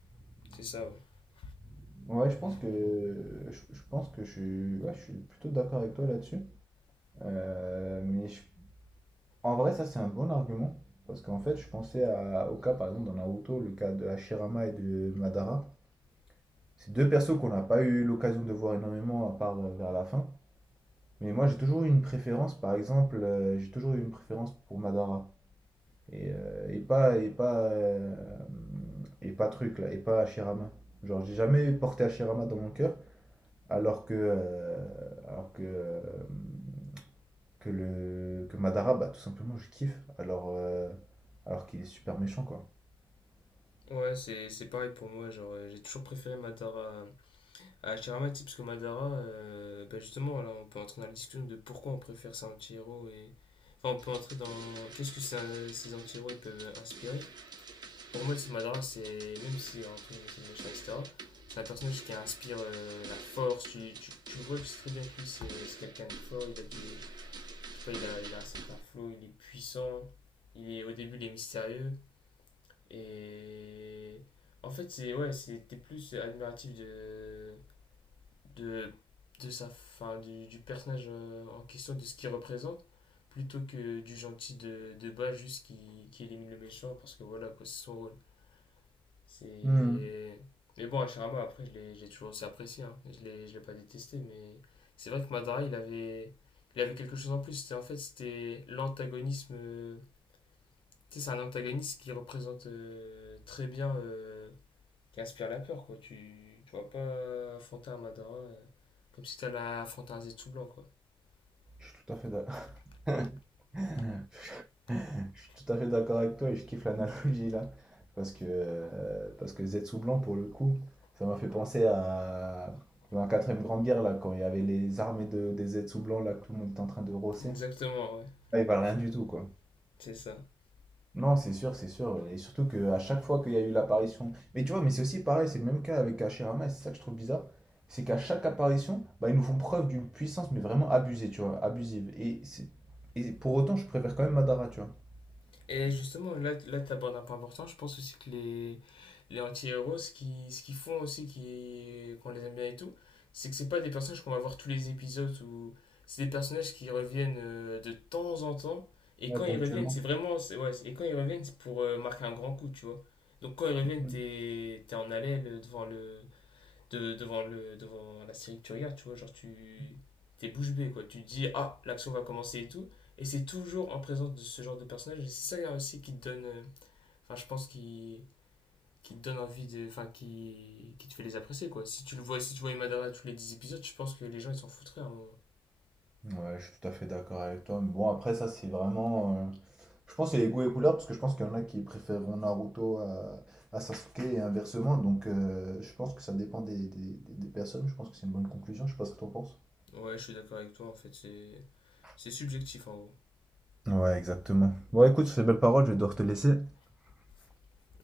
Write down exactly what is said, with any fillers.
C'est ça, ouais. Ouais, je pense que je, je pense que je suis, ouais, je suis plutôt d'accord avec toi là-dessus. Euh, mais je- en vrai, ça c'est un bon argument parce qu'en fait, je pensais à- au cas par exemple dans Naruto, le cas de Hashirama et de Madara. C'est deux persos qu'on n'a pas eu l'occasion de voir énormément à part euh, vers la fin. Mais moi, j'ai toujours eu une préférence, par exemple, euh, j'ai toujours eu une préférence pour Madara. Et, euh, et pas, et pas, euh, et pas truc là, et pas Hashirama. Genre, j'ai jamais porté Hashirama dans mon cœur, alors que, euh, alors que, euh, que, le, que Madara, bah, tout simplement, je kiffe. Alors, euh, alors qu'il est super méchant, quoi. Ouais, c'est c'est pareil pour moi. Genre, euh, j'ai toujours préféré Madara à Hashirama, tu sais, parce que Madara, euh, bah justement, là, on peut entrer dans la discussion de pourquoi on préfère ces anti-héros et. Enfin, on peut entrer dans qu'est-ce que ça- ces anti-héros ils peuvent inspirer. Pour moi, c'est Madara, c'est. Même si entre guillemets, c'est méchant, et cetera. C'est un personnage qui inspire euh, la force. Tu, tu, tu vois que c'est très bien que lui, c'est c'est quelqu'un de fort. Il a du. Je sais pas, il a, il a un certain flow, il est puissant. Il est, au début, il est mystérieux. Et. En fait, c'est. Ouais, c'était plus admiratif de. De. De sa fin, du, du personnage euh, en question, de ce qu'il représente, plutôt que du gentil de, de bas, juste qui, qui élimine le méchant, parce que voilà, quoi, c'est son rôle. Hmm. C'est. Mais bon, Hashirama, après, je l'ai j'ai toujours aussi apprécié, hein. Je l'ai je l'ai pas détesté, mais c'est vrai que Madara, il avait, il avait quelque chose en plus. C'était en fait, c'était l'antagonisme. euh, Tu sais, c'est un antagoniste qui représente euh, très bien, euh, qui inspire la peur, quoi. Tu, tu vas pas affronter un Madara euh, comme si t'allais affronter un Zetsu blanc, quoi. Je suis tout à fait d'accord. Je suis tout à fait d'accord avec toi et je kiffe l'analogie là. Parce que, euh, parce que Zetsu Blanc, pour le coup, ça m'a fait penser à la quatrième grande guerre là, quand il y avait les armées de, des Zetsu Blancs là, que tout le monde était en train de rosser. Exactement, ouais. Là, ils valent rien du tout quoi. C'est ça. Non, c'est sûr, c'est sûr. Et surtout qu'à chaque fois qu'il y a eu l'apparition. Mais tu vois, mais c'est aussi pareil, c'est le même cas avec Hashirama, et c'est ça que je trouve bizarre. C'est qu'à chaque apparition, bah, ils nous font preuve d'une puissance, mais vraiment abusée, tu vois, abusive. Et, c'est- et pour autant, je préfère quand même Madara, tu vois. Et justement, là, là tu abordes un point important. Je pense aussi que les, les anti-héros, ce qui, ce qu'ils font aussi, qui, qu'on les aime bien et tout, c'est que c'est pas des personnages qu'on va voir tous les épisodes ou c'est des personnages qui reviennent euh, de temps en temps. Et Ouais, quand ils reviennent, c'est ponctuellement. vraiment. c'est- Ouais, et quand ils reviennent, c'est pour euh, marquer un grand coup, tu vois. Donc quand ils reviennent, t'es, t'es en haleine devant le, de- devant le, devant la série que tu regardes, tu vois. Genre, tu, t'es bouche bée, quoi. Tu te dis, ah, l'action va commencer et tout. Et c'est toujours en présence de ce genre de personnage. Et c'est ça aussi qui te donne. euh, Enfin, je pense qui, qui te donne envie de. Enfin, qui, qui te fait les apprécier, quoi. Si tu le vois, si tu vois Madara tous les dix épisodes, je pense que les gens ils s'en foutraient à un moment. Ouais, je suis tout à fait d'accord avec toi. Mais bon, après, ça, c'est vraiment. euh, Je pense que c'est les goûts et couleurs, parce que je pense qu'il y en a qui préféreront Naruto à, à Sasuke et inversement. Donc, euh, je pense que ça dépend des, des, des- des personnes. Je pense que c'est une bonne conclusion. Je sais pas ce que tu en penses. Ouais, je suis d'accord avec toi, en fait. C'est, c'est subjectif, en gros. Ouais, exactement. Bon, écoute, sur ces belles paroles, je vais devoir te laisser.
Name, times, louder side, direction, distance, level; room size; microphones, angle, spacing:
voice 1, 0.5-1.0 1.3-1.5 43.9-53.3 53.6-57.3 57.6-57.7 58.1-67.6 67.8-70.1 70.5-72.0 72.9-74.3 74.6-77.6 78.4-79.0 79.4-82.8 83.3-88.2 89.3-90.5 90.8-96.3 96.7-100.1 101.1-104.6 105.1-108.7 109.1-110.9 127.4-128.4 130.0-130.5 145.7-158.9 159.2-163.1 163.4-170.0 170.4-178.3 179.0-185.4 199.9-203.1, left 4 dB, 85° left, 0.8 m, -39 dB
voice 2, 1.9-6.5 7.2-8.5 9.4-10.8 11.1-15.7 16.8-20.4 21.2-25.3 26.1-33.1 33.7-37.1 37.6-41.0 41.5-42.7 89.6-90.1 111.8-112.8 113.1-113.4 113.7-120.9 121.2-122.8 123.1-127.6 128.5-129.5 131.1-137.6 137.9-142.7 143.2-145.0 159.3-160.0 164.0-164.1 169.8-169.9 186.2-199.5 202.0-202.2 203.8-206.7, right 1 dB, 10° right, 0.4 m, -31 dB
sound 1, 54.0-68.8, right 4 dB, 55° right, 0.9 m, -47 dB
3.6 x 2.3 x 3.8 m
cardioid pair, 90°, 9 cm